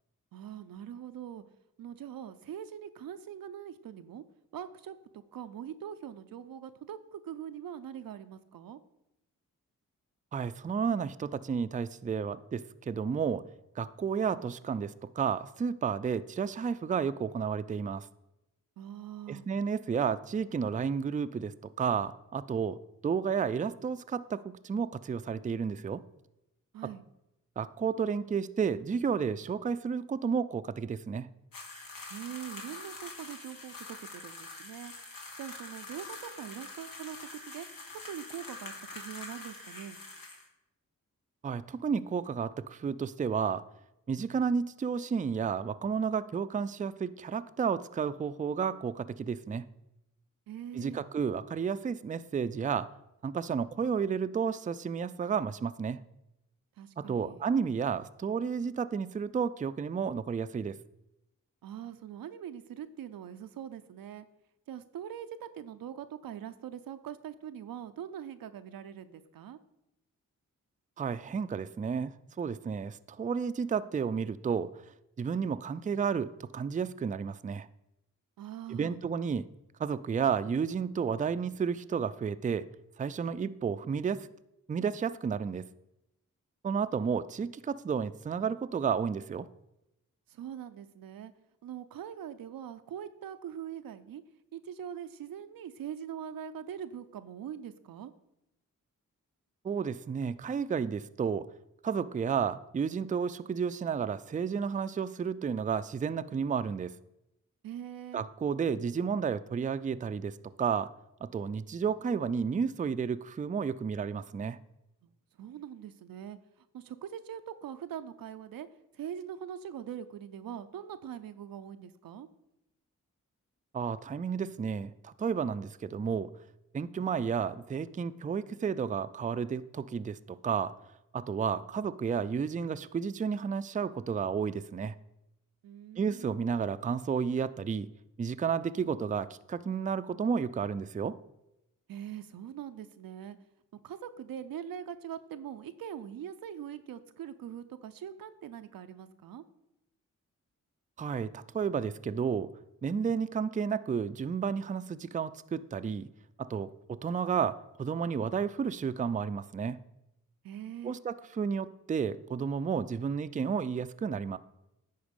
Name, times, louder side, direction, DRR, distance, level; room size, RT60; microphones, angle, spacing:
voice 1, 0.3-1.4 1.8-4.2 4.5-8.8 18.8-19.5 26.7-27.0 32.1-34.9 35.4-37.7 37.9-40.0 50.5-51.0 56.8-57.4 61.6-64.3 64.7-69.6 78.4-79.0 90.3-91.3 91.6-94.2 94.5-98.1 107.6-108.2 115.0-115.1 115.4-116.4 116.7-118.7 118.9-122.3 135.6-136.4 141.9-143.4 143.7-149.4 160.4-161.0, right 9 dB, 85° right, 10 dB, 0.5 m, -42 dB
voice 2, 10.3-13.4 13.8-18.1 19.3-22.8 23.0-26.0 27.6-31.3 41.4-43.6 44.1-49.6 50.7-52.9 53.2-56.0 57.0-60.8 71.0-74.7 75.2-77.7 78.7-79.5 79.8-82.7 83.0-84.3 84.7-85.7 86.6-89.5 99.6-101.5 101.8-106.9 108.1-110.9 111.2-114.6 123.7-126.3 126.7-130.8 131.1-135.0 136.0-137.9 138.2-141.2 151.0-152.5 152.8-156.1 156.4-159.8 160.8-164.4, right 6 dB, 25° right, 13 dB, 0.3 m, -32 dB
sound 1, 31.5-40.5, left 3 dB, 85° left, 1.4 m, -45 dB
10.0 x 4.0 x 5.2 m, 0.88 s
cardioid pair, 45°, 34 cm